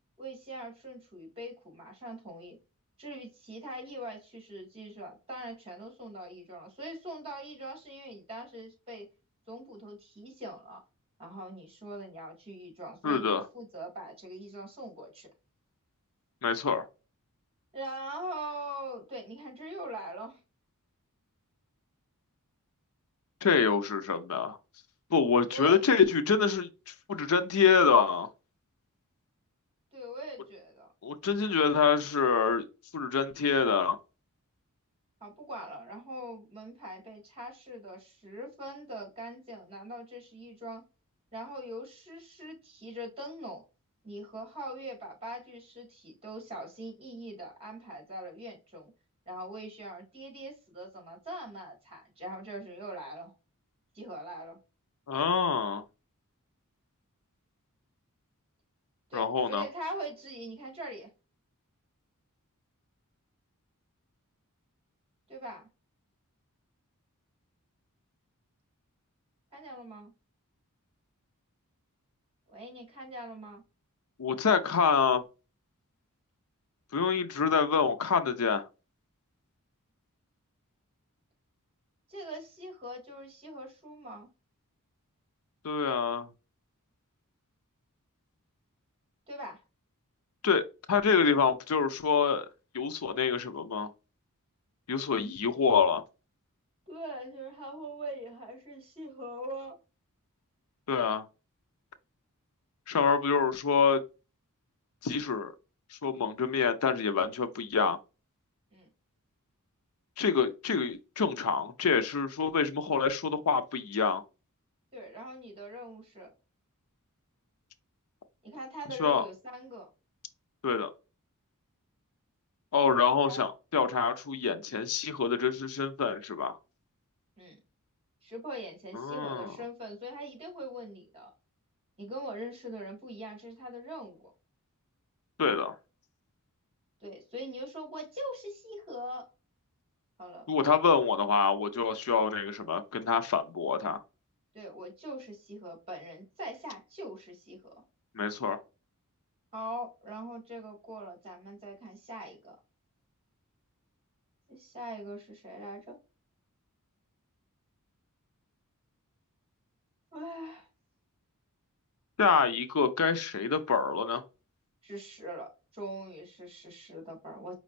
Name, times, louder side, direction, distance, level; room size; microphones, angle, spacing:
voice 1, 0.2-2.6 3.0-9.1 9.5-10.8 11.2-15.3 17.7-20.4 25.5-25.8 29.9-30.9 35.2-40.8 41.3-43.6 44.0-48.9 49.3-53.3 53.9-54.6 59.1-61.1 65.3-65.7 69.5-70.1 72.5-73.6 82.1-84.3 89.3-89.6 96.9-99.8 108.7-108.9 114.9-116.3 118.4-119.9 123.0-123.4 127.4-127.6 128.2-131.3 132.0-134.2 137.0-139.3 140.2-140.5 144.5-147.8 149.5-152.6 154.5-156.0 160.1-160.7 164.8-167.6, right 1 dB, 25° right, 2.1 m, -42 dB
voice 2, 13.0-13.4 16.4-16.8 23.4-24.6 25.1-28.3 31.0-32.6 32.9-34.0 55.1-55.8 59.1-59.6 74.2-75.2 76.9-78.6 85.6-86.3 90.4-92.5 92.7-93.9 94.9-96.0 100.9-101.2 102.9-104.0 105.0-105.5 106.0-108.0 110.2-114.2 119.0-119.2 120.6-120.9 122.7-126.6 128.9-129.5 135.4-135.7 140.5-144.0 148.1-148.6 162.2-164.2, left 6 dB, 70° left, 0.5 m, -26 dB
5.1 x 3.1 x 2.5 m
head